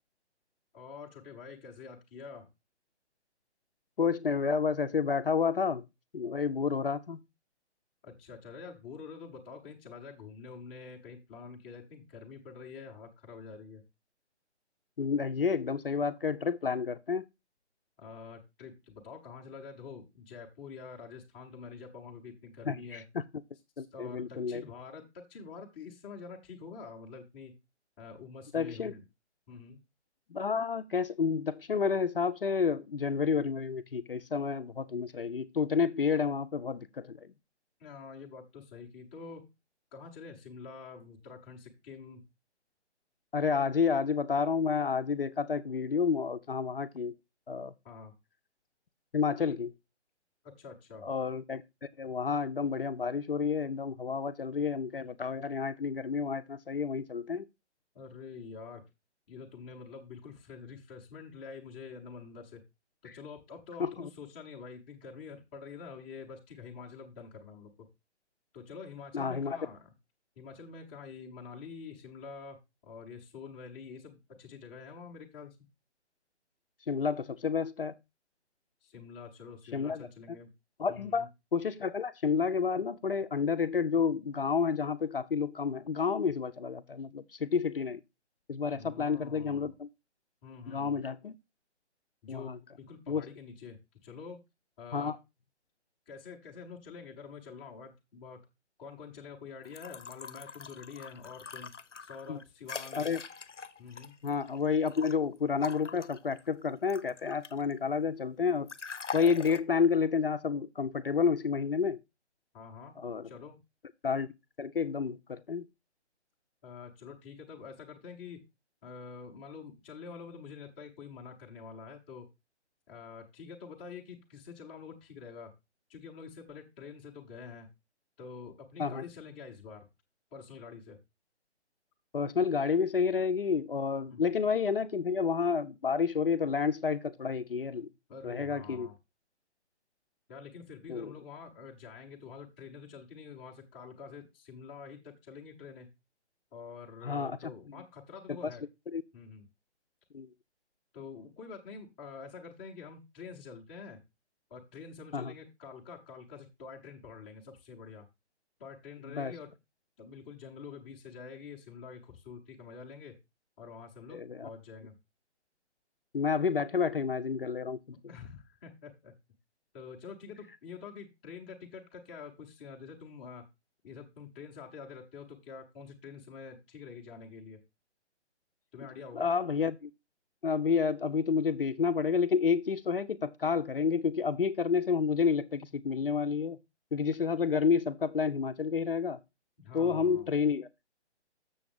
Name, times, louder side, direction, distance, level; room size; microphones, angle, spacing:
voice 1, 0.7-2.5 8.0-13.8 18.0-23.0 23.8-27.5 28.0-29.0 29.5-29.8 37.8-39.5 39.9-42.2 47.8-48.1 50.4-51.1 57.9-58.8 59.3-62.6 63.0-63.8 64.2-67.9 68.5-69.9 70.4-72.6 72.8-75.5 78.8-80.5 80.9-81.3 88.7-89.7 90.4-91.0 92.2-94.4 94.8-95.1 96.1-98.4 98.8-101.7 102.0-103.1 103.8-104.1 112.5-113.0 113.2-113.5 116.6-118.4 118.8-122.3 122.9-125.5 125.9-127.7 128.2-129.9 130.3-131.0 134.1-134.2 138.1-138.9 140.3-145.9 146.5-148.6 149.1-149.5 150.9-154.0 154.5-158.1 158.6-159.5 160.0-163.1 163.6-164.9 168.1-169.1 169.7-173.4 173.8-177.6 178.7-179.3 189.6-190.3, left 5 dB, 10° left, 0.7 m, -47 dB
voice 2, 4.0-5.8 6.1-7.2 15.0-17.2 22.7-23.2 23.8-24.7 28.5-28.9 30.3-37.3 43.3-47.1 47.5-47.7 49.1-49.7 51.0-51.6 52.0-57.5 63.8-64.1 69.1-69.6 76.9-77.9 79.7-80.1 80.8-88.0 88.5-89.9 90.7-91.3 92.3-92.6 93.1-93.3 94.9-95.2 102.3-102.4 103.0-103.2 104.2-108.7 109.1-112.0 113.0-113.3 114.0-114.3 114.6-115.7 128.8-129.0 132.1-137.9 138.2-138.9 140.9-141.1 147.0-147.8 148.4-148.5 148.9-149.0 150.1-150.3 155.1-155.3 159.1-159.4 164.1-164.5 166.1-167.8 179.1-179.9 180.4-186.6 186.9-189.2 189.7-190.7, left 6 dB, 50° left, 0.6 m, -30 dB
sound 1, 99.6-105.1 105.6-107.7 108.7-109.6, left 5 dB, 85° left, 0.7 m, -43 dB
6.9 x 6.7 x 3.5 m
figure-of-eight pair, 145°, 35 cm